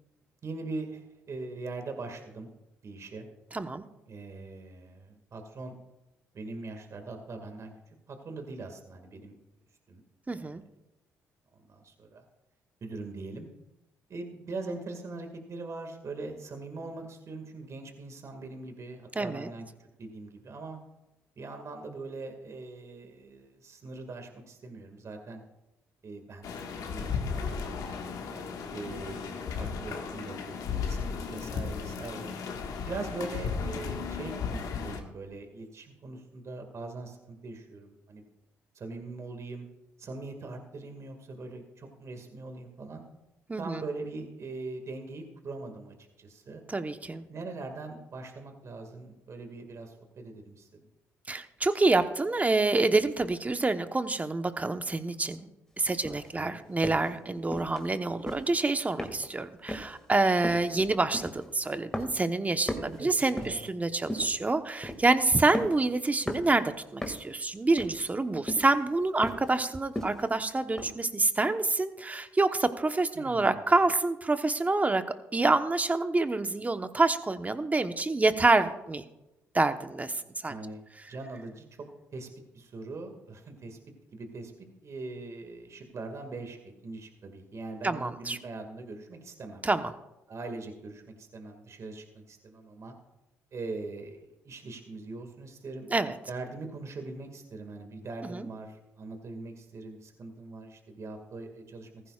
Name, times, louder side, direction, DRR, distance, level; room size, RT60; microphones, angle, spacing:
voice 1, 0.4-2.5 2.8-3.3 4.1-5.7 6.3-7.7 8.1-9.4 9.9-10.0 10.3-10.5 11.7-12.3 12.8-13.5 14.1-20.8 21.4-25.4 26.0-28.2 28.7-32.4 32.8-38.2 38.7-39.7 40.0-43.0 43.6-46.6 47.3-50.8 56.0-56.6 62.7-63.1 63.4-63.6 65.3-65.5 73.2-73.6 80.5-80.8 81.1-81.9 82.1-82.3 82.5-83.8 84.1-89.6 90.3-92.9 93.5-95.9 96.3-102.1, right 3 dB, 50° right, 5 dB, 2.1 m, -41 dB
voice 2, 3.5-3.8 10.3-10.6 19.2-19.5 43.5-43.8 46.7-47.2 51.3-55.5 55.8-75.0 75.3-79.0 79.5-80.1 80.4-80.5 87.8-88.4 89.6-89.9 95.9-96.2 98.2-98.4, right 3 dB, 25° right, 9 dB, 1.1 m, -27 dB
sound 1, 26.4-35.0, left 5 dB, 70° left, 1.7 m, -35 dB
sound 2, 56.0-56.3 56.8-57.1 57.5-57.9 58.2-58.6 59.0-59.4 59.7-60.0 60.4-60.8 61.1-61.6 61.9-62.4 62.6-63.7 64.1-64.4 64.8-65.1 65.5-65.9 66.3-66.6 67.0-67.3 67.8-68.2 68.5-68.7 69.2-69.5 69.9-70.3 70.8-70.9, equal, 10° left, 2.1 m, -36 dB
16.0 x 14.5 x 2.4 m, 0.96 s
supercardioid pair, 60°, 6 cm